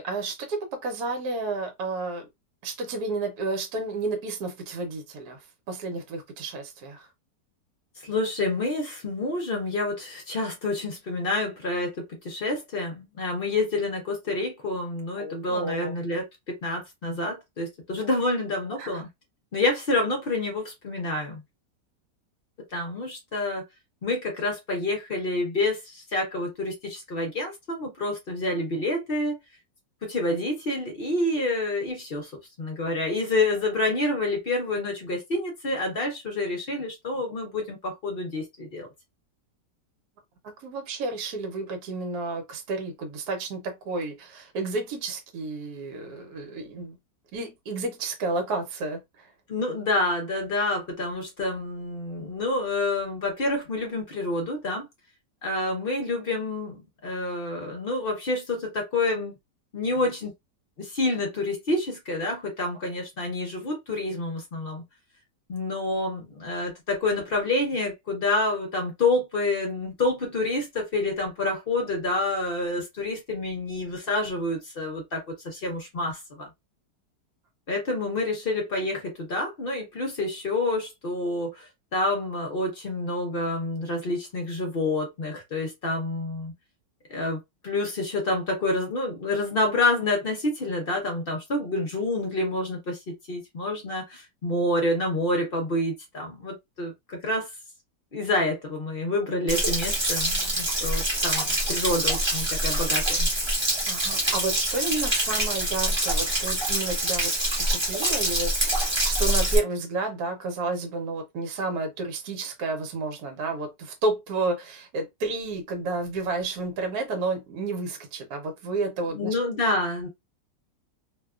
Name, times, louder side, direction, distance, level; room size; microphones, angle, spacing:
voice 1, 0.0-2.3 2.6-5.4 5.7-7.1 15.2-15.9 18.8-19.0 40.4-47.0 47.3-49.0 103.9-119.4, right 3 dB, 70° right, 1.2 m, -31 dB
voice 2, 8.0-19.1 19.5-21.4 22.7-23.6 24.0-29.4 30.0-32.3 32.6-38.9 49.5-54.9 55.4-59.3 59.7-60.3 60.8-64.8 65.5-76.5 77.7-86.5 87.1-97.5 98.1-103.3 119.1-120.1, left 2 dB, 55° left, 0.6 m, -28 dB
Stream / Splash splatter / Trickle dribble, 99.5-109.6, right 1 dB, 25° right, 0.7 m, -25 dB
2.8 x 2.2 x 2.3 m
omnidirectional pair, 1.8 m